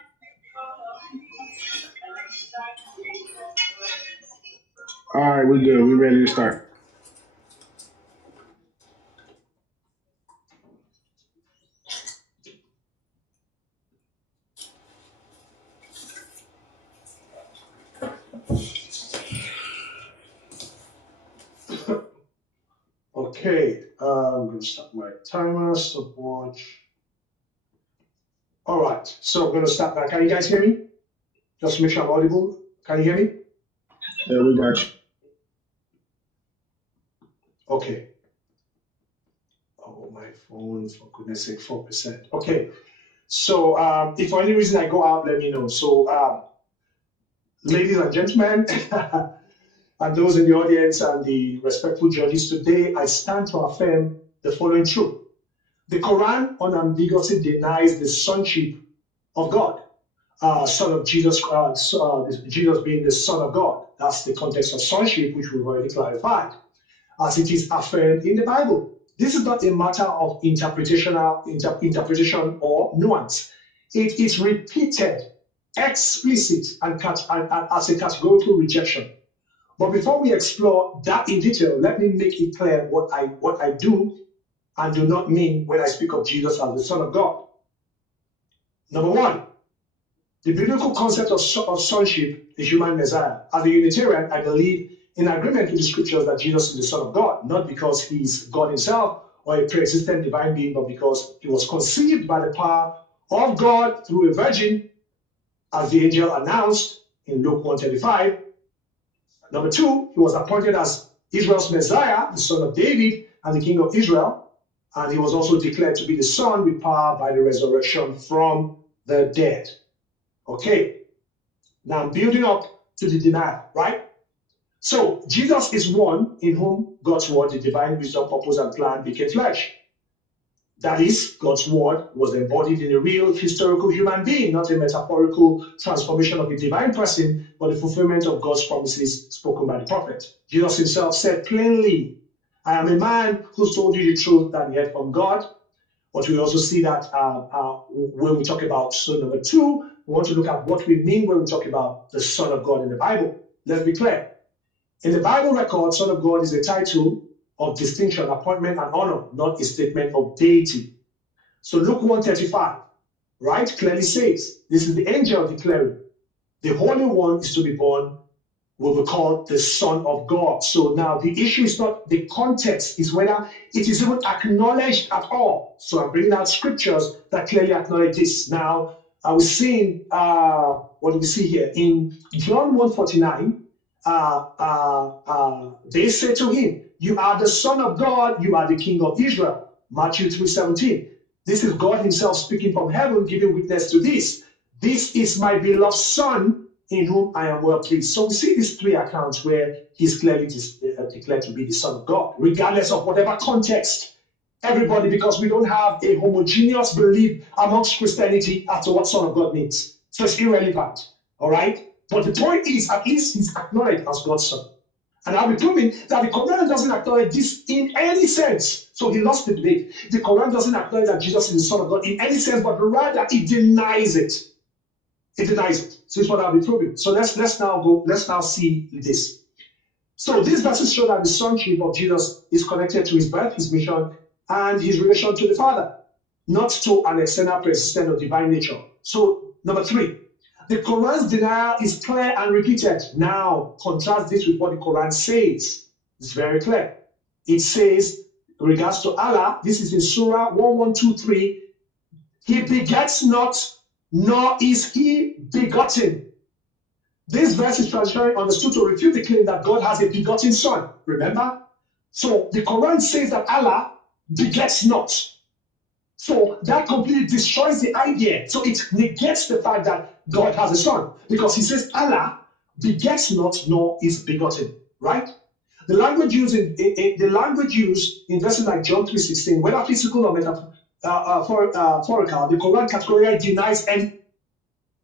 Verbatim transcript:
All right, we good. We ready to start. Okay, uh, I'm going to start my timer. Stopwatch. All right, so I'm going to start now. Can you guys hear me? Just make sure I'm audible. Can you hear me? Yeah, we got you. Okay. Oh, my phone, for goodness sake, four percent. Okay, so um, if for any reason I go out, let me know. So, um, ladies and gentlemen, and those in the audience and the respectful judges, today I stand to affirm the following truth. The Quran unambiguously denies the sonship of God, uh, son of Jesus, uh, uh, Jesus being the son of God. That's the context of sonship, which we've already clarified, as it is affirmed in the Bible. This is not a matter of interpretation, inter interpretation or nuance. It is repeated, explicit, and, cat and, and as a categorical rejection. But before we explore that in detail, let me make it clear what I, what I do and do not mean when I speak of Jesus as the Son of God. Number one, the biblical concept of, of sonship, the human Messiah. As a Unitarian, I believe in agreement with the scriptures that Jesus is the Son of God, not because he's God himself or a pre-existent divine being, but because he was conceived by the power of God through a virgin, as the angel announced in Luke one thirty-five. Number two, he was appointed as Israel's Messiah, the son of David and the king of Israel. And he was also declared to be the son with power by the resurrection from the dead. Okay, now I'm building up to the denial, right? So Jesus is one in whom God's word, the divine wisdom, purpose, and plan became flesh. That is, God's word was embodied in a real historical human being, not a metaphorical transformation of a divine person, but the fulfillment of God's promises spoken by the prophet. Jesus himself said plainly, I am a man who's told you the truth that he heard from God. But we also see that uh, uh, when we talk about son number two, we want to look at what we mean when we talk about the Son of God in the Bible. Let's be clear. In the Bible record, Son of God is a title of distinction, appointment, and honor, not a statement of deity. So Luke one thirty-five, right, clearly says, this is the angel declaring, the Holy One is to be born, will be called the Son of God. So now the issue is not the context, is whether it is even acknowledged at all. So I'm bringing out scriptures that clearly acknowledge this. Now, I was seeing, uh, what do we see here? In John one forty-nine, uh, uh, uh, they say to him, you are the Son of God, you are the King of Israel. Matthew three seventeen. This is God himself speaking from heaven, giving witness to this. This is my beloved Son, in whom I am well pleased. So we see these three accounts where he's clearly declared to be the Son of God, regardless of whatever context. Everybody, because we don't have a homogeneous belief amongst Christianity as to what Son of God means. So it's irrelevant, all right? But the point is, at least he's acknowledged as God's Son. And I'll be proving that the Quran doesn't acknowledge this in any sense. So he lost the debate. The Quran doesn't acknowledge that Jesus is the Son of God in any sense, but rather it denies it. It denies it. So it's what I'll be proving. So let's let's now go, let's now see this. So these verses show that the sonship of Jesus is connected to his birth, his mission, and his relation to the Father, not to an external pre-existent or divine nature. So number three, the Quran's denial is clear and repeated. Now, contrast this with what the Quran says. It's very clear. It says, in regards to Allah, this is in Surah one one two three, he begets not, nor is he begotten. This verse is traditionally understood to refute the claim that God has a begotten son. Remember? So the Quran says that Allah begets not. So that completely destroys the idea. So it negates the fact that God has a son, because he says Allah begets not, nor is begotten. Right? The language used in, in, in the language used in verses like John three sixteen, whether physical or metaphorical, uh, uh, for, uh, the Quran categorically denies any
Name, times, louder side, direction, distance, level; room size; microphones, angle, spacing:
voice 1, 0.5-4.2 4.4-6.5 34.0-34.9, right 1 dB, 10° right, 0.3 m, -21 dB
voice 2, 1.4-1.8 2.8-3.5 6.4-6.5 7.0-8.2 11.9-12.0 14.6-21.9, equal, 40° left, 1.1 m, -38 dB
voice 3, 23.1-26.7 28.7-30.7 31.6-32.5 32.8-33.3 37.7-38.0 39.8-40.9 41.2-42.6 43.3-46.3 47.6-49.2 50.0-54.1 54.4-55.1 55.9-58.7 59.4-59.7 60.4-66.5 67.2-68.8 69.2-73.4 73.9-75.2 75.7-79.0 79.8-84.1 84.8-87.3 88.9-89.4 90.4-92.3 92.6-94.8 95.2-99.1 99.5-102.9 103.3-104.8 105.7-106.9 107.3-108.3 109.5-111.0 111.3-113.1 113.4-114.3 114.9-118.6 119.1-119.6 120.5-120.8 121.8-122.6 123.0-123.9 124.8-129.7 130.8-135.5 135.8-137.3 137.6-139.2 139.4-140.1 140.5-142.0 142.6-145.4 146.1-153.3 153.7-154.2 155.0-157.1 157.6-160.8 161.6-162.7 163.4-165.9 166.6-168.1 168.8-178.8 179.2-182.1 182.3-183.5 184.0-186.7 187.0-189.6 189.9-191.0 191.5-194.3 194.8-196.5 196.9-199.7 200.0-204.0 204.6-209.8 210.1-211.0 211.4-211.7 212.1-214.6 215.2-224.4 225.4-225.8 226.1-229.3 230.2-234.1 234.5-235.8 236.5-239.3 239.6-240.1 240.7-245.8 246.2-246.9 247.5-248.1 248.6-251.5 252.5-253.7 254.1-256.2 257.3-261.5 262.1-263.8 264.3-265.2 266.2-270.0 270.3-271.0 271.3-272.3 272.8-274.7 275.0-275.2 275.9-280.5 281.0-284.0, left 2 dB, 80° left, 1.0 m, -19 dB
3.0 x 2.1 x 2.3 m
cardioid pair, 110°, 17 cm